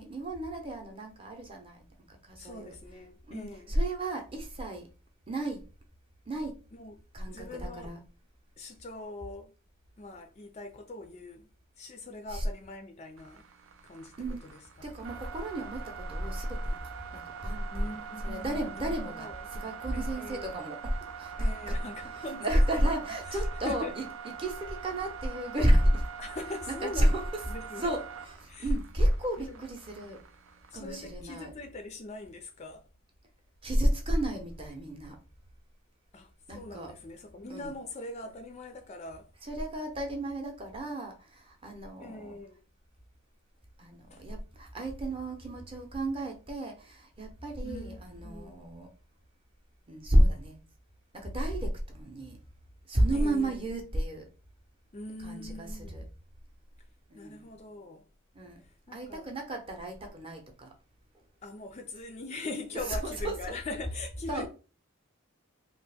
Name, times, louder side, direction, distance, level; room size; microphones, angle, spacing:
voice 1, 0.0-2.7 3.3-4.9 5.3-5.7 6.3-6.6 7.1-8.0 12.3-12.4 14.2-14.4 14.8-16.8 17.1-17.9 18.2-21.7 22.4-24.1 24.4-26.1 26.7-27.4 27.8-30.2 30.7-31.5 33.6-35.2 36.5-36.9 37.5-37.7 39.4-42.4 43.8-48.9 49.9-50.6 51.1-52.4 52.9-54.3 55.2-56.0 57.1-57.5 58.3-58.6 58.9-60.7 62.7-63.6 64.3-64.5, right 1 dB, 25° right, 0.7 m, -31 dB
voice 2, 2.3-3.7 6.7-6.9 7.3-7.9 8.6-9.5 10.0-11.5 11.8-13.5 13.8-14.1 14.4-14.9 17.7-19.5 19.9-20.6 21.4-22.8 23.3-24.0 26.2-27.2 27.5-27.9 28.5-28.7 29.4-29.6 30.7-32.9 36.1-39.3 42.0-42.6 44.1-44.2 47.6-48.6 53.1-53.6 54.9-56.1 57.1-58.1 58.6-59.3 61.4-64.5, left 2 dB, 30° left, 0.4 m, -42 dB
sound 1, 13.2-30.7, right 7 dB, 70° right, 0.5 m, -44 dB
2.8 x 2.4 x 3.4 m
head